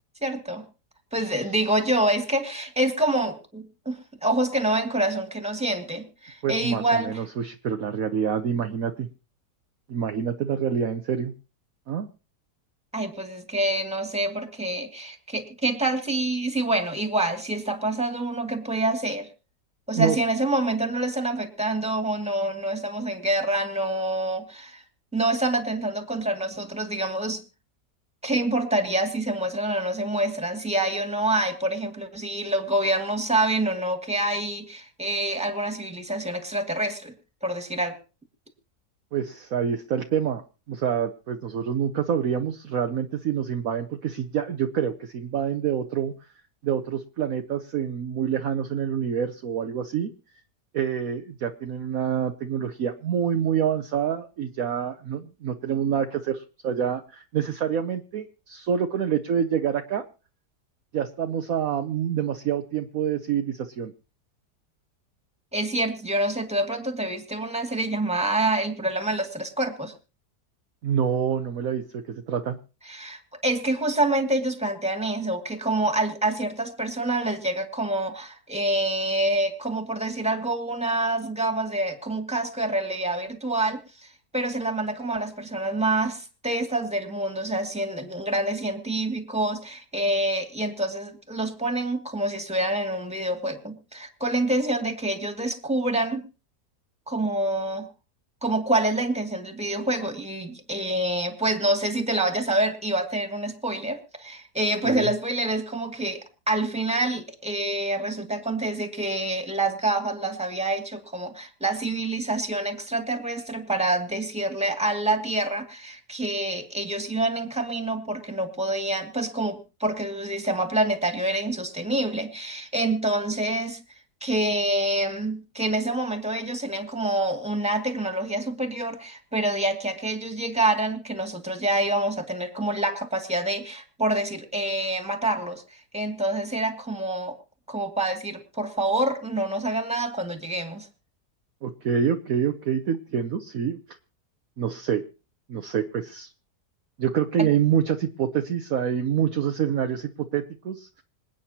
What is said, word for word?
¿cierto? Pues eh, digo yo, es que es como ojos que no ven, corazón que no siente. E Pues más o igual, menos, uy, pero la realidad, imagínate, imagínate la realidad en serio. ¿Ah? ay, pues es que no sé, porque, ¿qué, qué tal si, si, bueno, igual, si está pasando uno, ¿qué puede hacer? O sea, si en No, ese momento no lo están afectando o no, no estamos en guerra, no, no están atentando contra nosotros, digamos. ¿Qué importaría si se muestran o no se muestran? Si hay o no hay, por ejemplo, si los gobiernos saben o no que hay eh, alguna civilización extraterrestre, por decir algo. pues ahí está el tema. O sea, pues nosotros nunca sabríamos realmente si nos invaden, porque si ya, yo creo que si invaden de otro, de otros planetas en- muy lejanos en el universo o algo así, eh, ya tienen una tecnología muy, muy avanzada y ya no, no tenemos nada que hacer. O sea, ya necesariamente solo con el hecho de llegar acá, ya estamos a demasiado tiempo de civilización. Es cierto, yo no sé, tú de pronto te viste una serie llamada El problema de los tres cuerpos. No, no me la he visto. ¿De qué se trata? Es que justamente ellos plantean eso, que como al- a, ciertas personas les llega como, eh, como por decir algo, unas gafas de, como un casco de realidad virtual, pero se las manda como a las personas más testas del mundo, o sea, cien- grandes científicos, eh, y entonces los ponen como si estuvieran en un videojuego, con la intención de que ellos descubran como, como cuál es la intención del videojuego. Y eh, pues no sé si te la vayas a ver y va a tener un spoiler. Eh, pues el Sí. spoiler es como que al final eh, resulta acontece que las gafas las había hecho como la civilización extraterrestre para decirle a la Tierra que ellos iban en camino porque no podían, pues como porque su sistema planetario era insostenible. Entonces que, que en ese momento ellos tenían como una tecnología superior, pero de aquí a que ellos llegaran, que nosotros ya íbamos a tener como la capacidad de, por decir, eh, matarlos. Entonces era como, como para decir, por favor, no nos hagan nada cuando lleguemos. Ok, ok, ok, te entiendo, sí. No sé, no sé, pues yo creo que ahí hay muchas hipótesis, hay muchos escenarios hipotéticos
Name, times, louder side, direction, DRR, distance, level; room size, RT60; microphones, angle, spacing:
voice 1, 0.2-0.6 1.1-7.2 12.9-19.3 19.9-24.8 25.1-27.4 28.2-37.1 37.4-38.0 65.5-69.9 72.9-96.2 97.1-97.9 98.4-123.8 124.2-137.4 137.7-140.9 147.4-147.5, right 1 dB, 5° right, 4 dB, 2.1 m, -27 dB
voice 2, 6.4-9.1 9.9-11.3 11.9-12.1 20.0-20.2 39.1-40.4 40.7-46.1 46.6-50.1 50.7-60.0 60.9-63.9 70.8-72.6 104.8-105.1 141.6-143.8 144.6-145.0 145.5-146.3 147.0-151.0, right 8 dB, 60° right, 6 dB, 1.2 m, -26 dB
27.0 x 9.0 x 2.9 m, 0.33 s
omnidirectional pair, 1.8 m